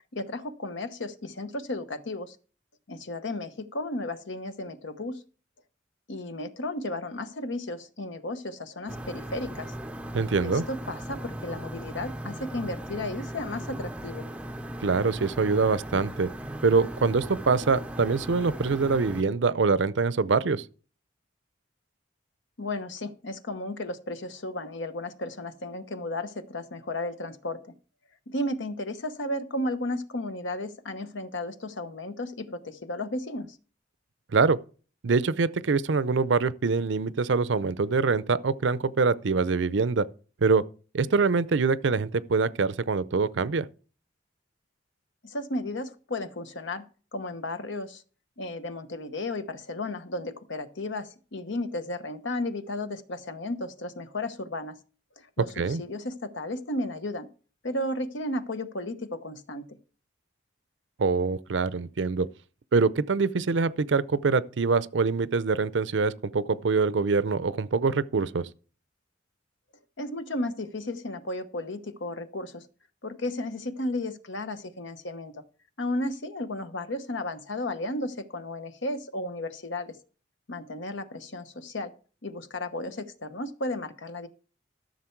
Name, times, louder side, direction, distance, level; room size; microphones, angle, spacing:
voice 1, 0.1-2.4 2.9-5.2 6.1-9.7 10.4-14.3 22.6-27.7 28.3-33.6 45.2-46.8 47.1-48.0 48.4-54.8 55.2-57.3 57.6-59.8 70.0-72.6 73.0-75.4 75.8-80.0 80.5-81.9 82.2-84.3, left 1 dB, 75° left, 1.0 m, -34 dB
sound 1, 8.9-19.2, right 1 dB, 5° right, 0.5 m, -38 dB
voice 2, 10.1-10.6 14.8-16.3 16.6-20.7 34.3-34.6 35.0-40.1 40.4-40.6 40.9-43.7 55.6-55.8 61.0-62.3 62.7-68.5, right 4 dB, 70° right, 0.5 m, -24 dB
13.5 x 6.7 x 4.5 m
head